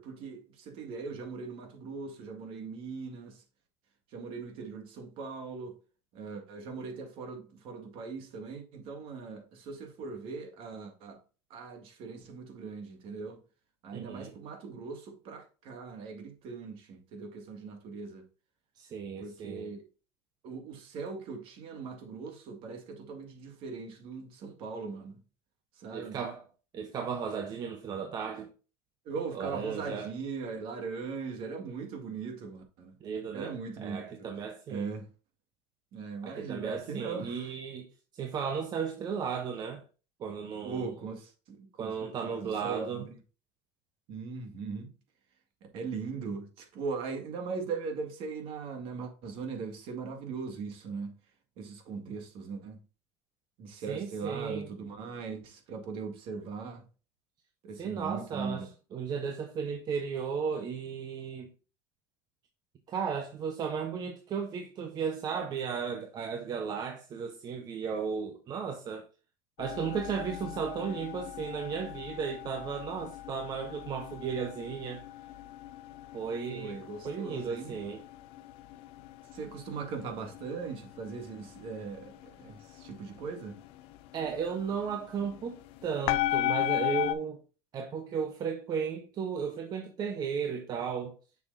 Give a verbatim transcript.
Porque, pra você ter ideia, eu já morei no Mato Grosso, já morei em Minas, já morei no interior de São Paulo, uh, já morei até fora, fora do país também. Então, uh, se você for ver, a, a, a diferença é muito grande, entendeu? Ainda mais pro Uhum. Mato Grosso pra cá, né? É gritante, entendeu? Questão de natureza. Sim, sim. Porque o, o céu que eu tinha no Mato Grosso parece que é totalmente diferente do de São Paulo, mano. Ele Sabe? ficava, ele ficava rosadinho no final da tarde, Eu ficava laranja. rosadinha, laranja, era muito bonito, mano. Lindo, Era né? muito É, aqui bonito. também é assim. É, é, Aqui também é imagina, aqui assim. não. E sem falar no céu estrelado, né? Quando Oh, não, com, c- com quando não tá certeza, o céu nublado. abre. Uhum. É lindo. Tipo, ainda mais deve, deve ser aí na, na Amazônia, deve ser maravilhoso isso, né? Esses contextos, né? De céu Sim, estrelado e sim. tudo mais, para poder observar. Deve Sim, ser muito nossa, lindo. acho- um dia dessa eu fui no interior e. Cara, acho que foi o céu mais bonito que eu vi, que tu via, sabe? A- as galáxias, assim, via o. Nossa, acho que eu nunca tinha visto um céu tão limpo assim na minha vida. E tava, nossa, tava maravilhoso, com uma fogueirazinha. Pô, é Foi, foi lindo, gostoso, hein? assim. Você costuma acampar bastante, fazer esses, é, esse tipo de coisa? É, eu não acampo tanto, mas eu. É porque eu frequento, eu frequento terreiro e tal.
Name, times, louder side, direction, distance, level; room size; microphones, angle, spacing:
voice 1, 0.0-3.4 4.1-5.7 6.1-11.2 11.5-13.4 13.8-18.2 19.2-19.8 20.4-25.2 25.8-26.2 29.1-32.9 33.3-34.1 34.7-35.1 35.9-37.5 40.6-43.2 44.1-44.9 45.7-51.1 51.6-52.8 53.6-56.8 57.6-58.7 76.5-77.8 79.3-82.1 82.4-83.6, right 5 dB, 55° right, 1.8 m, -39 dB
voice 2, 13.9-14.4 18.8-19.7 25.9-26.4 26.7-28.5 29.3-30.1 33.0-34.9 36.2-37.9 38.1-39.8 40.2-40.9 41.8-43.1 53.7-54.7 57.7-61.5 62.9-69.0 69.6-75.0 76.1-78.0 84.1-87.4 87.7-91.1, right 6 dB, 35° right, 0.9 m, -35 dB
sound 1, 69.6-87.1, left 15 dB, 55° left, 0.5 m, -37 dB
6.9 x 6.4 x 2.6 m
supercardioid pair, 120°, 11 cm